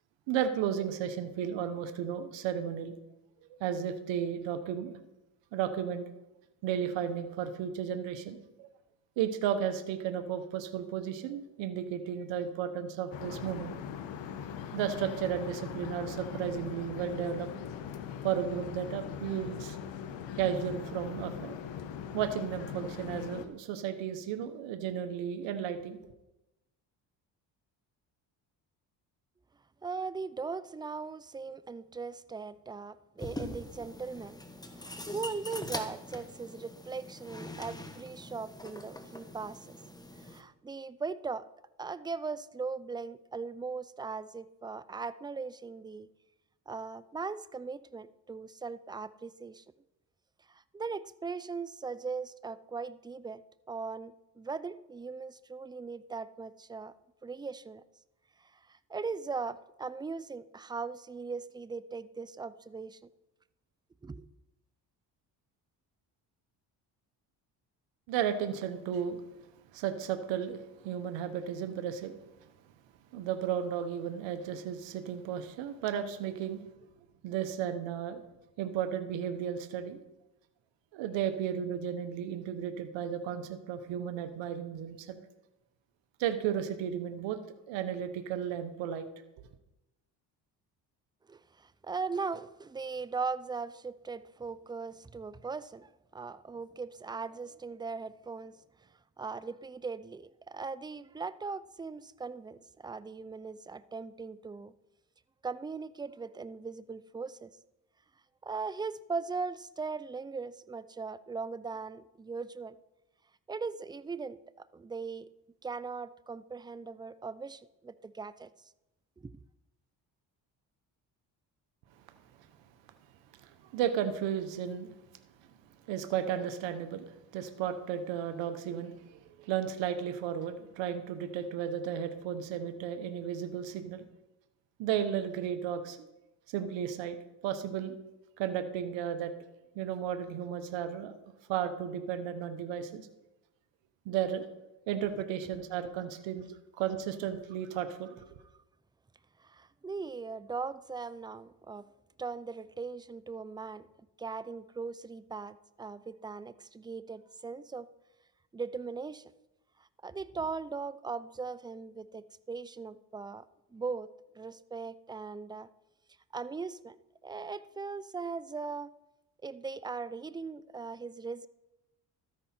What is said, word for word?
Their closing session feel almost you know ceremonial, as if they document document daily finding for future generation. Each dog has taken a purposeful position, indicating the importance of this movement. The structure and discipline are surprisingly well developed for a group that appeals casual from afar. Watching them function as a society is, you know, genuinely enlightening. Uh, the dogs now seem interested uh, in the gentleman who always uh, checks his reflection in every shop window he passes. The white dog uh, gave a slow blink, almost as if uh, acknowledging the uh, man's commitment to self appreciation. That expression suggests a quiet debate on whether humans truly need that much uh, reassurance. It is uh, amusing how seriously they take this observation. Their attention to such subtle human habit is impressive. The brown dog even adjusts his sitting posture, perhaps making this an uh, important behavioral study. They appear you know, genuinely integrated by the concept of human admiring themselves. Their curiosity remains both analytical and polite. Uh, now, the dogs have shifted focus to a person uh, who keeps adjusting their headphones uh, repeatedly. Uh, the black dog seems convinced uh, the human is attempting to communicate with invisible forces. Uh, his puzzled stare lingers much uh, longer than usual. It is evident uh, they cannot comprehend our vision with the gadgets. Their confusion is quite understandable. The spotted uh, dogs even lean slightly forward, trying to detect whether the headphones emit uh, any visible signal. The elder grey dogs simply sighed, possible conducting uh, that you know modern humans are uh, far too dependent on devices. Their interpretations are constant, consistently thoughtful. The uh, dogs have now uh, turned their attention to a man carrying grocery bags uh, with an extricated sense of determination. Uh, the tall dog observes him with expression of uh, both respect and uh, amusement. It feels as uh, if they are reading uh, his res-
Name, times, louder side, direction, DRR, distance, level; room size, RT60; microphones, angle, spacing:
voice 1, 0.3-2.9 3.5-5.0 5.5-6.1 6.6-8.7 9.2-13.8 14.7-17.5 18.2-19.8 20.4-21.5 22.1-26.0 68.1-69.2 69.7-72.1 73.1-76.6 77.2-78.2 78.6-80.0 80.9-85.2 86.2-87.4 87.7-89.1 123.4-124.9 125.9-134.0 134.8-136.0 136.5-137.2 137.4-137.9 138.4-139.3 139.7-141.1 141.5-143.1 144.1-144.4 144.9-148.2, right 9 dB, 85° right, 10 dB, 1.0 m, -34 dB
front ST int idling plane amb english voice, 13.1-23.5, left 8 dB, 80° left, 1.2 m, -41 dB
voice 2, 29.8-34.4 34.7-39.8 40.2-41.5 41.8-46.1 46.7-49.6 50.5-53.4 53.7-56.9 57.2-57.8 58.4-63.0 64.0-64.3 91.3-98.6 99.2-104.7 105.4-107.5 108.4-112.8 113.5-115.3 115.6-118.5 119.2-119.3 145.1-145.2 149.4-151.9 152.2-153.9 154.2-157.9 158.5-159.3 159.8-163.5 163.7-165.7 166.3-167.0 167.2-168.9 169.4-171.5, right 4 dB, 10° right, 16 dB, 0.3 m, -39 dB
sound 1, 33.2-40.4, left 1 dB, 10° left, 1.3 m, -43 dB
13.0 x 9.9 x 4.3 m, 0.96 s
cardioid pair, 85°, 43 cm